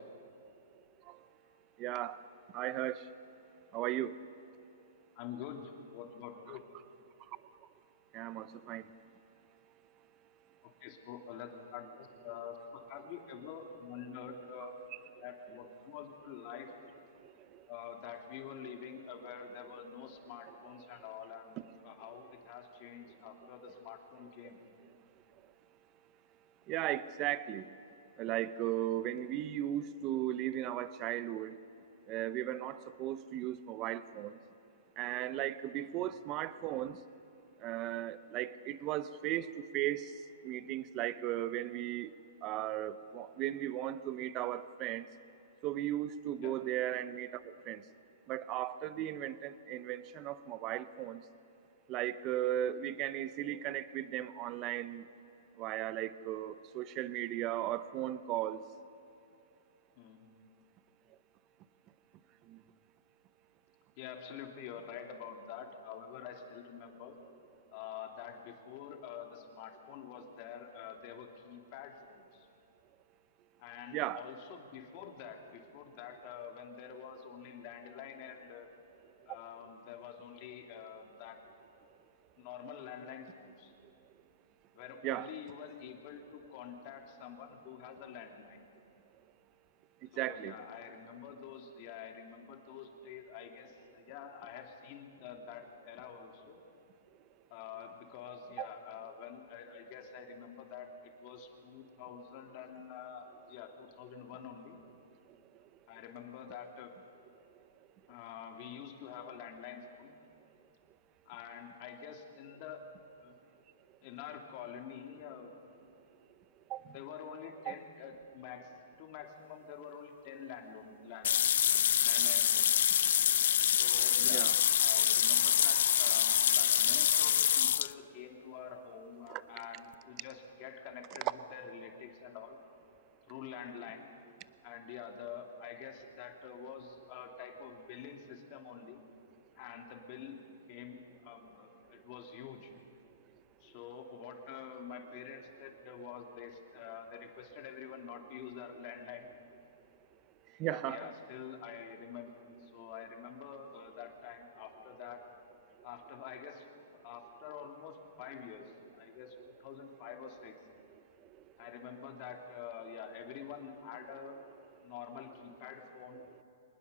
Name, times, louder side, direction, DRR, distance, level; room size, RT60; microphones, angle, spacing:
voice 1, 1.8-2.2 2.5-3.0 3.7-4.2 8.1-8.9 26.7-27.6 28.2-31.6 32.1-34.4 35.0-37.0 37.6-40.0 40.4-42.1 42.4-45.0 45.6-47.8 48.3-51.2 51.9-55.0 55.6-58.6 73.9-74.2 85.0-85.3 90.2-90.5 98.6-98.7 116.7-116.8 117.7-117.8 124.2-124.5 129.3-129.4 150.6-151.1, right 13 dB, 30° right, 15 dB, 0.7 m, -36 dB
voice 2, 5.2-6.6 10.6-14.7 15.2-16.7 17.7-24.6 35.7-36.0 46.3-46.6 60.0-60.3 64.0-67.2 67.7-72.5 73.6-78.7 79.3-81.4 81.7-81.9 82.4-83.7 84.7-88.7 90.1-96.6 97.5-104.8 105.9-106.9 108.1-110.2 111.3-112.8 113.2-113.4 114.0-115.6 116.8-118.7 119.0-121.4 122.0-122.8 123.7-124.5 124.8-132.6 133.3-134.1 134.6-139.0 139.5-140.4 140.7-142.7 143.6-149.3 150.7-152.3 152.6-155.2 155.8-156.7 156.9-160.6 161.6-164.4 164.8-166.2, left 7 dB, 35° left, 3 dB, 2.6 m, -47 dB
sound 1, 121.2-127.9, left 10 dB, 60° left, 0.5 m, -26 dB
24.5 x 20.0 x 6.8 m, 2.9 s
hypercardioid pair, 155°, 0 cm